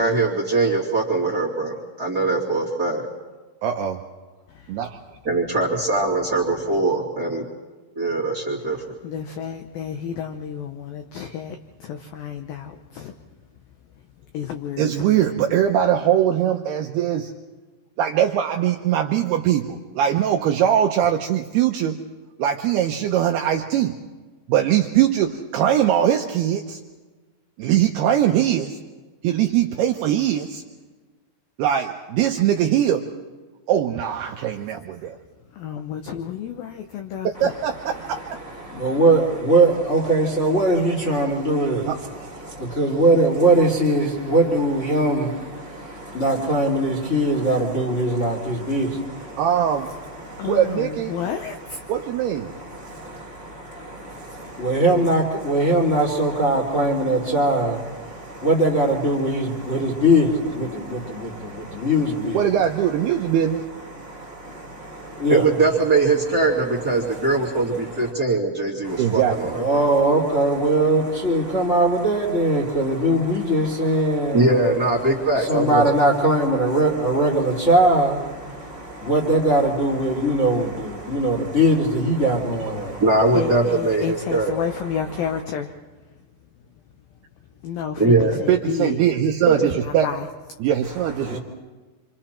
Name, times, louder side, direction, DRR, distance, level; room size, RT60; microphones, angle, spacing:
voice 1, 0.0-3.1 5.2-7.5 8.0-8.8 65.3-69.8 74.3-75.8 83.0-84.5 88.0-88.4 89.4-89.7, right 3 dB, 30° right, -4 dB, 1.9 m, -21 dB
voice 2, 3.6-4.0 4.7-5.0 14.8-17.3 18.0-22.0 22.4-23.9 24.5-26.8 27.6-28.8 29.2-30.6 31.6-33.0 33.7-35.1 37.4-38.2 41.9-42.0 49.4-49.9 50.4-51.1 51.9-52.5 62.3-63.7 69.0-69.5 88.5-90.1 90.6-91.4, right 10 dB, 80° right, 3 dB, 2.4 m, -21 dB
voice 3, 4.5-4.8 8.6-13.2 14.3-15.3 35.0-35.1 35.5-37.5 50.4-51.8 54.3-54.4 83.3-85.7 87.6-89.0 89.5-90.3, left 7 dB, 85° left, 5 dB, 2.0 m, -31 dB
voice 4, 37.9-50.6 51.9-62.6 63.9-65.4 67.0-68.1 68.8-74.4 75.0-83.1 83.4-83.5 91.2-91.4, right 1 dB, 20° left, -2 dB, 2.0 m, -22 dB
27.5 x 26.5 x 4.4 m, 1.3 s
omnidirectional pair, 5.5 m